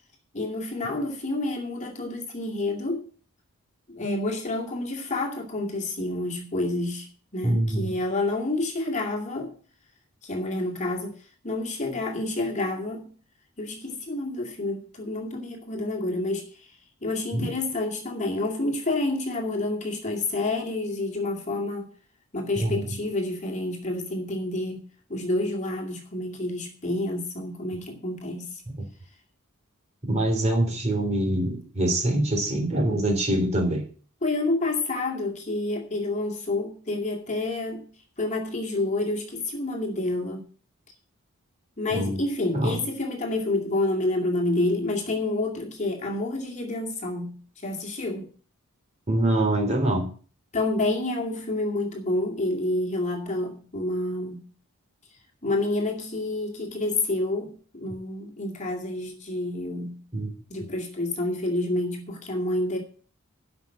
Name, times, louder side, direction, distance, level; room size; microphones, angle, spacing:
voice 1, 0.3-3.1 3.9-9.6 10.2-13.1 13.6-21.9 22.3-28.6 34.2-37.9 38.2-40.4 41.8-48.3 50.5-54.5 55.4-60.0 60.5-62.8, left 2 dB, 35° left, 2.3 m, -29 dB
voice 2, 7.4-7.9 17.3-17.5 22.6-22.8 30.1-33.8 41.9-42.2 42.5-42.8 49.1-50.1 60.1-60.3, right 1 dB, 30° right, 3.4 m, -24 dB
11.0 x 6.0 x 8.7 m
head